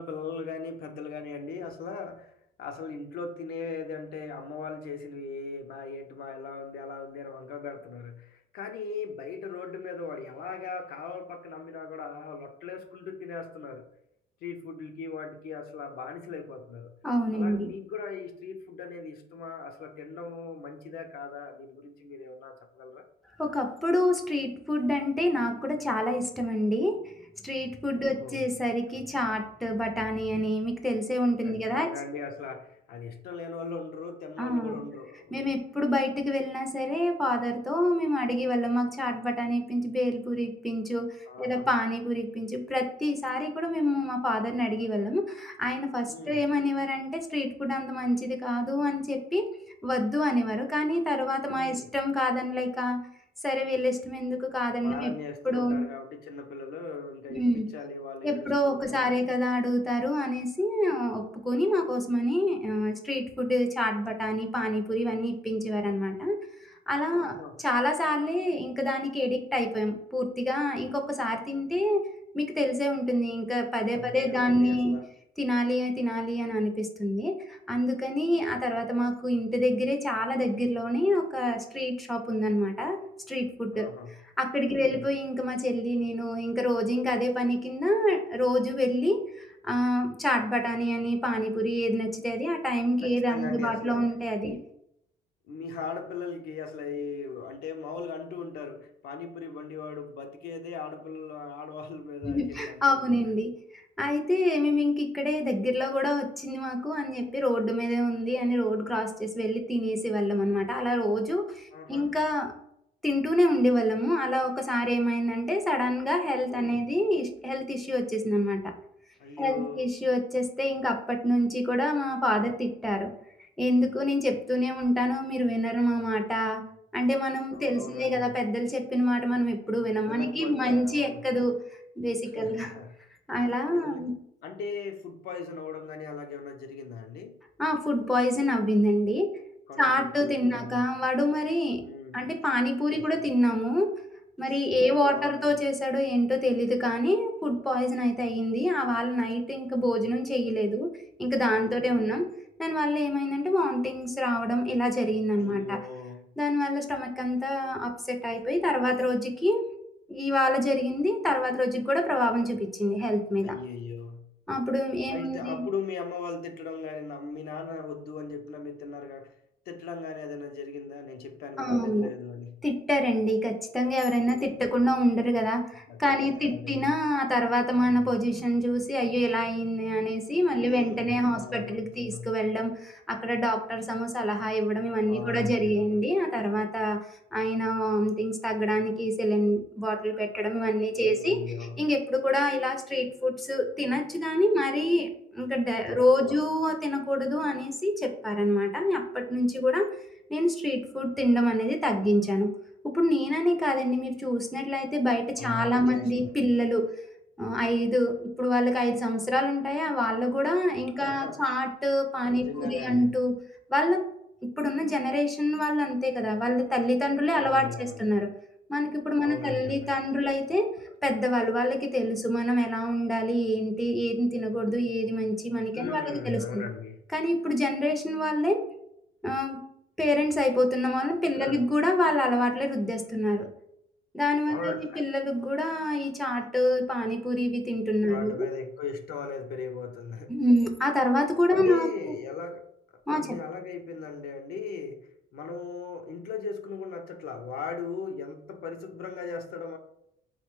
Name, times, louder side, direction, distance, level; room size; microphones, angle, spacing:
voice 1, 0.0-13.8 14.4-16.9 17.3-23.1 27.9-28.5 31.4-35.5 38.9-39.0 41.2-41.7 46.1-46.5 51.5-51.9 54.8-59.3 67.1-67.6 73.9-75.1 83.7-84.2 84.7-85.1 93.0-94.1 94.4-94.6 95.5-103.3 111.7-112.1 116.5-116.8 119.2-119.8 127.5-128.4 130.1-131.4 132.4-133.0 133.7-134.1 134.4-137.4 139.7-140.8 141.8-142.3 142.9-143.2 144.5-145.5 151.6-152.1 155.4-156.3 163.4-164.3 165.1-169.3 169.7-172.6 174.3-174.7 175.9-177.0 180.5-182.4 185.1-186.1 191.0-191.8 195.9-196.4 205.4-206.3 211.0-211.5 212.3-213.1 217.3-218.0 219.2-220.0 225.7-227.0 231.4-231.6 234.5-235.1 238.1-240.3 241.5-242.7 242.9-249.8, left 5 dB, 65° left, 0.4 m, -38 dB
voice 2, 17.0-17.7 23.4-27.0 27.4-31.9 34.4-34.8 35.3-41.1 41.4-49.5 49.8-53.0 53.4-55.1 55.4-55.8 57.3-57.7 58.2-66.4 66.9-72.0 72.3-75.0 75.4-83.0 83.3-83.9 84.4-94.6 102.2-103.6 104.0-112.5 113.0-118.6 119.4-123.1 123.6-126.6 126.9-131.6 132.0-132.7 133.3-134.1 137.6-139.3 139.8-141.8 142.1-143.9 144.4-150.9 151.2-152.3 152.6-155.8 156.4-159.7 160.1-163.6 164.5-165.6 171.6-172.1 172.6-191.4 191.8-199.9 200.3-202.5 202.8-206.9 207.4-213.3 213.7-214.0 214.4-218.3 218.7-220.7 221.0-226.6 227.1-228.6 229.2-229.6 230.0-233.5 234.1-238.5 240.3-242.1 243.1-243.4, left 1 dB, ahead, 0.4 m, -27 dB
3.6 x 2.1 x 3.0 m
cardioid pair, 110°, 17 cm